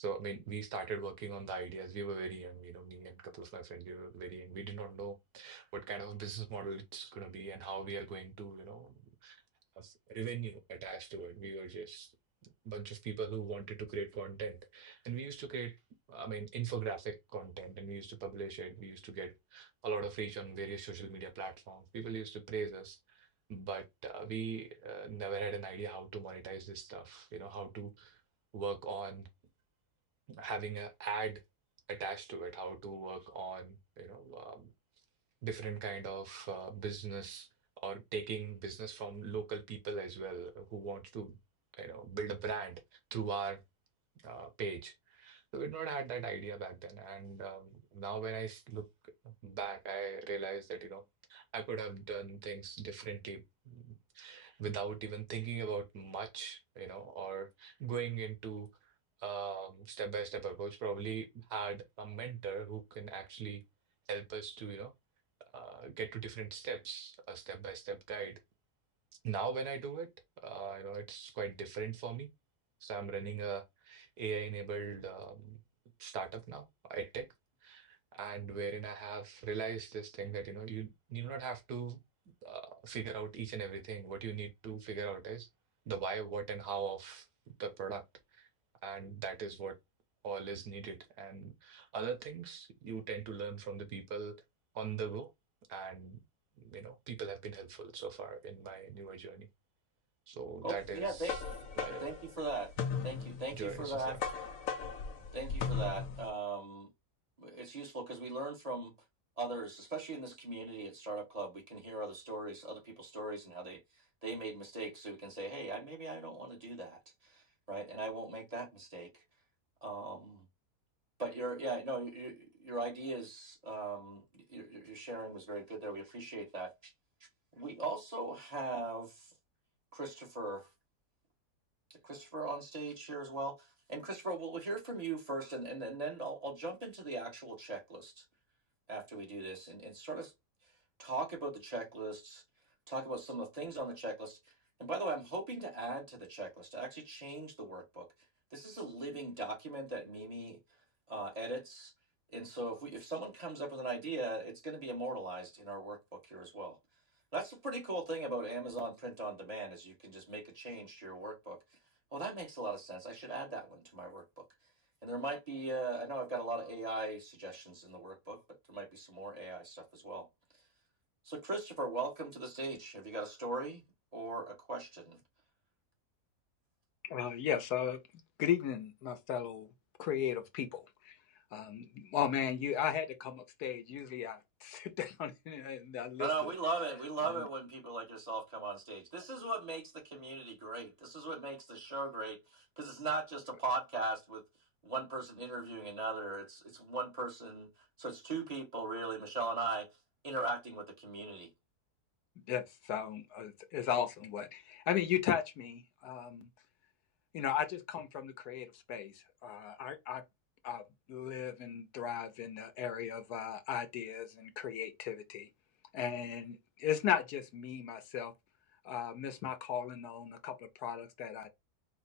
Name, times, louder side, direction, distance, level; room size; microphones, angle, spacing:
voice 1, 0.0-8.9 9.2-9.4 9.8-12.1 12.6-15.8 16.1-28.2 28.5-29.3 30.3-31.4 31.9-34.7 35.4-37.5 37.8-41.4 41.8-43.6 44.2-48.9 49.2-51.0 51.3-58.7 59.2-63.6 64.1-64.9 65.5-68.4 69.2-70.1 70.4-72.3 72.8-75.6 76.0-77.3 77.6-82.0 82.4-85.5 85.9-87.3 87.6-88.0 88.3-88.5 88.8-89.8 90.2-94.3 94.7-95.3 95.7-96.2 96.6-99.5 100.3-101.4 101.8-102.1 103.5-104.2, right 5 dB, 80° right, 1.3 m, -41 dB
voice 2, 100.6-101.4 102.0-102.7 103.0-104.2 105.3-106.9 107.4-108.9 109.4-113.8 114.2-117.0 117.3-117.4 117.7-119.1 119.8-120.4 121.2-126.9 127.6-129.3 129.9-130.7 132.0-138.2 138.9-140.3 141.0-142.4 142.9-144.4 144.8-148.1 148.5-150.6 151.1-151.9 152.3-156.8 157.3-161.6 162.1-164.4 165.0-168.4 168.7-170.3 171.2-173.8 174.1-175.2 186.2-194.4 194.8-197.7 198.0-199.9 200.2-201.5, right 3 dB, 25° right, 1.3 m, -40 dB
sound 1, 100.9-106.3, left 6 dB, 65° left, 1.0 m, -38 dB
voice 3, 177.0-178.0 178.4-179.7 180.0-181.2 181.5-186.5 187.2-187.5 202.5-206.5 207.3-210.2 210.6-210.8 211.1-215.5 215.9-218.3 218.8-221.5, left 9 dB, 80° left, 1.3 m, -36 dB
4.4 x 2.3 x 4.1 m
omnidirectional pair, 1.7 m